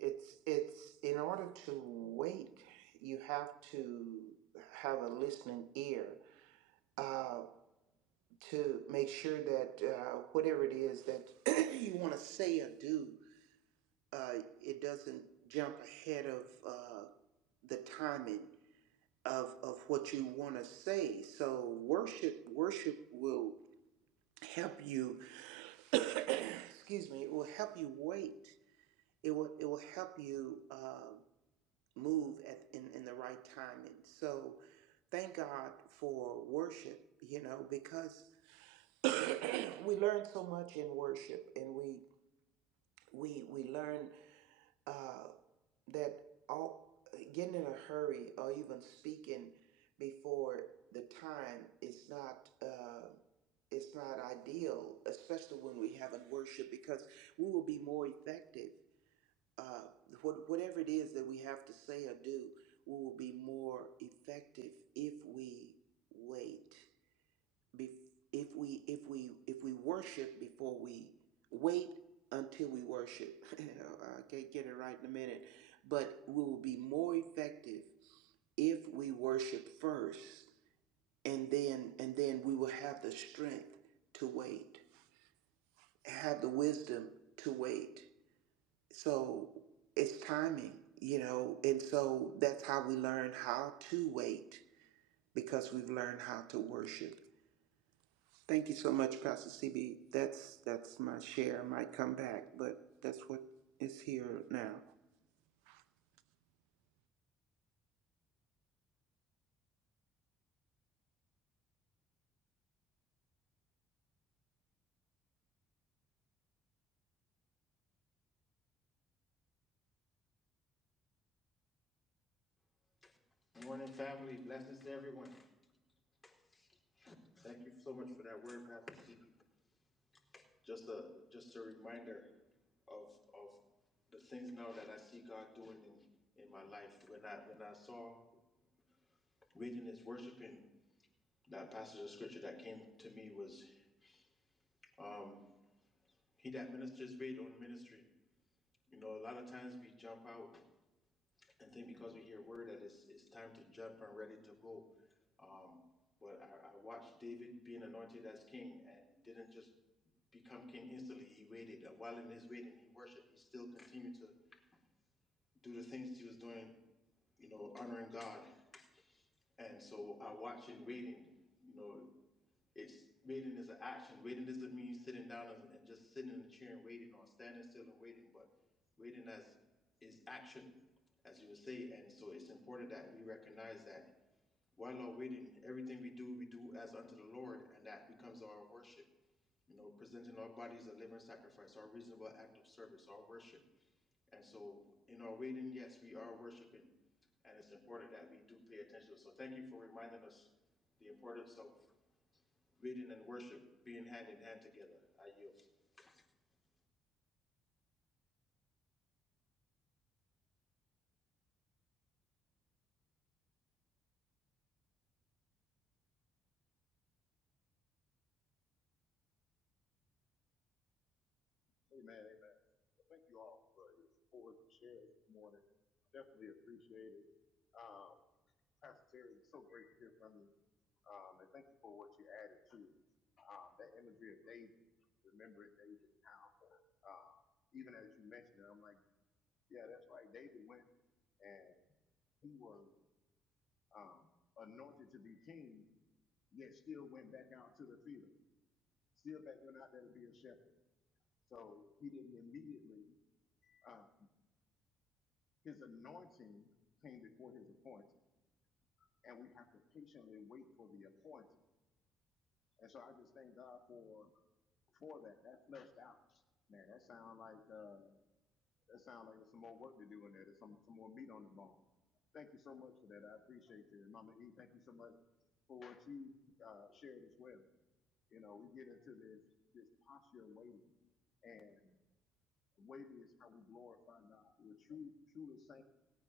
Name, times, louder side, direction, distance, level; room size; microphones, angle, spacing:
voice 1, 0.0-6.2 7.0-7.5 8.4-13.2 14.1-17.1 17.6-18.6 19.2-23.5 24.4-28.5 29.2-31.2 32.0-34.6 35.1-38.2 38.5-42.0 43.1-44.2 44.9-45.4 45.9-46.8 47.1-49.5 50.0-53.2 53.7-58.7 59.6-62.5 62.9-65.7 66.1-66.8 67.7-68.0 68.3-71.1 71.5-72.0 72.3-77.9 78.6-80.4 81.2-83.7 84.1-84.8 86.0-88.1 88.9-89.6 90.0-94.6 95.3-97.2 98.5-103.5 103.8-104.8 105.7-105.8, right 14 dB, 80° right, 0.5 m, -40 dB
voice 2, 123.5-125.5 126.2-126.3 127.0-129.3 130.3-132.3 132.9-133.5 134.1-136.0 136.4-138.2 139.5-140.6 141.5-144.2 145.0-145.4 146.4-148.1 148.9-150.6 151.6-154.8 155.4-155.8 156.2-159.7 160.3-164.3 165.6-166.8 167.4-168.8 169.6-171.3 171.6-172.1 172.8-178.5 179.0-179.5 180.0-180.7 181.2-184.1 184.8-189.0 189.7-193.6 194.3-194.8 195.1-196.9 197.4-200.5 201.0-201.7 202.8-205.5 206.0-206.1, left 2 dB, 30° left, 4.1 m, -51 dB
voice 3, 221.9-222.6 223.1-225.6 226.1-227.2 227.7-228.2 228.8-230.5 231.0-232.9 233.4-234.8 235.2-236.0 236.2-237.4 237.7-239.0 239.7-240.8 241.4-241.7 242.4-242.9 243.9-244.3 244.6-245.9 246.5-248.4 249.2-250.6 251.5-253.2 253.6-254.1 255.6-256.7 257.0-258.1 259.2-259.7 259.9-261.4 262.8-264.3 264.9-266.4 266.7-268.2 268.9-271.8 272.3-275.1 275.7-276.3 276.6-277.7 278.3-279.4 279.7-281.1 281.4-282.0 282.8-285.8, left 5 dB, 55° left, 1.9 m, -55 dB
18.0 x 9.3 x 6.8 m
hypercardioid pair, 55°, 0 cm